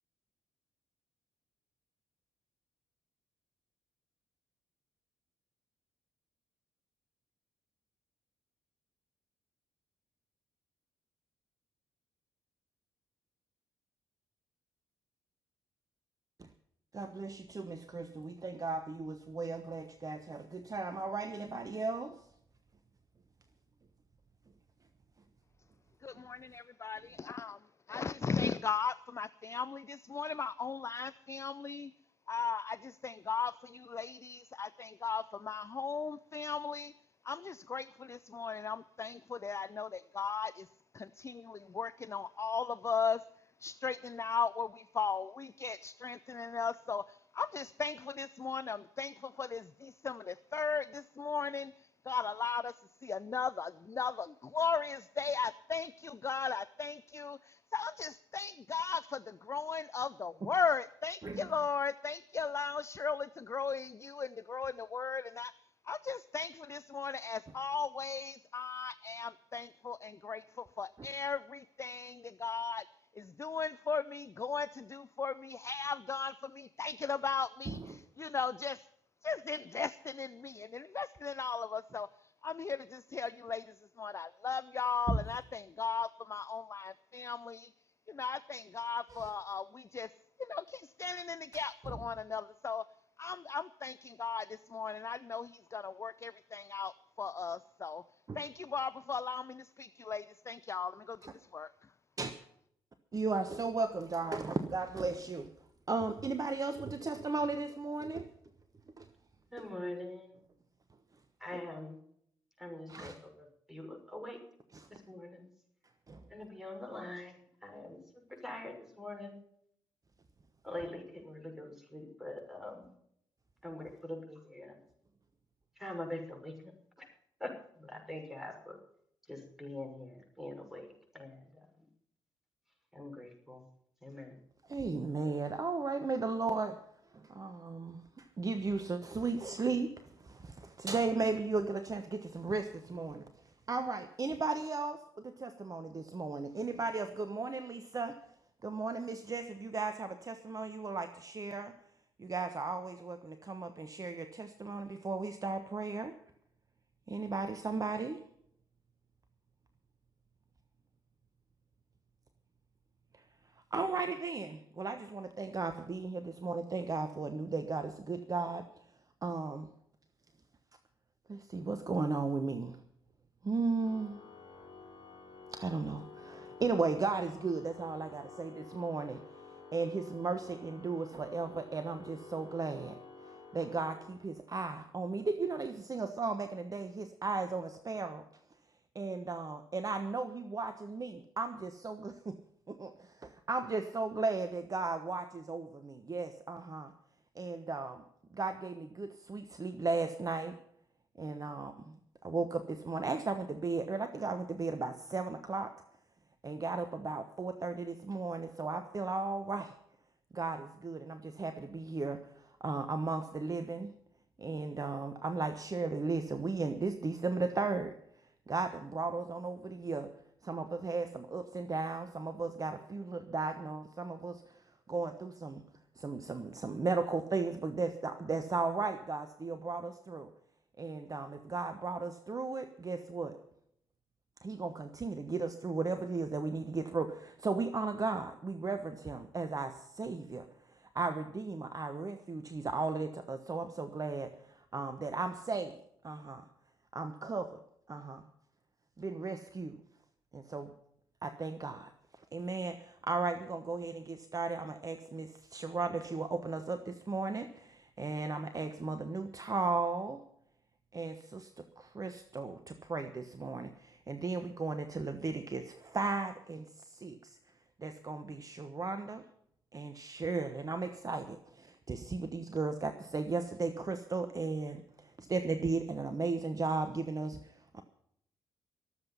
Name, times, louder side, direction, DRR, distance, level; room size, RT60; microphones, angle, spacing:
voice 1, 16.9-22.2 61.2-61.5 71.0-71.1 77.7-78.0 85.1-85.2 89.1-89.3 91.9-92.0 98.3-98.4 101.2-101.3 102.2-102.3 103.1-105.5 105.9-108.3 109.0-109.1 112.9-113.1 114.7-114.9 116.1-116.2 134.7-136.8 137.1-143.3 143.7-148.1 148.6-151.7 152.2-156.1 157.1-158.2 163.1-163.2 163.7-168.6 169.2-169.7 171.3-172.8 173.4-174.2 175.5-179.4 179.7-188.2 188.9-192.4 192.7-196.9 197.3-198.0 198.3-200.6 201.2-202.0 202.2-205.7 206.4-209.8 210.3-213.9 214.4-217.9 218.5-220.1 220.4-225.6 226.0-230.3 230.8-233.4 234.4-245.7 246.0-246.4 246.9-247.6 247.9-248.2 249.0-249.8 250.3-250.7 251.2-251.9 252.3-260.2 260.9-267.4 267.8-269.2 269.7-277.8, right 3 dB, 30° right, 9 dB, 1.2 m, -36 dB
voice 2, 26.0-27.6 27.9-31.9 32.3-36.9 37.2-40.7 40.9-43.2 43.6-51.7 52.1-52.7 53.0-65.5 65.9-72.8 73.2-78.8 79.2-82.1 82.4-87.7 88.1-90.1 90.4-92.8 93.2-98.0 98.4-101.2 101.5-101.7, left 6 dB, 25° left, 16 dB, 0.4 m, -37 dB
voice 3, 109.5-110.4 111.4-112.0 112.6-114.4 114.9-115.5 116.3-119.4 120.6-122.9 123.6-124.8 125.8-126.7 127.0-127.1 127.4-128.8 129.3-131.9 132.9-133.7 134.0-134.4, left 1 dB, 5° right, 3 dB, 6.1 m, -44 dB
Organ, 173.7-184.7, left 4 dB, 40° left, 2.8 m, -52 dB
23.0 x 7.9 x 5.6 m, 0.69 s
figure-of-eight pair, 40°, 12 cm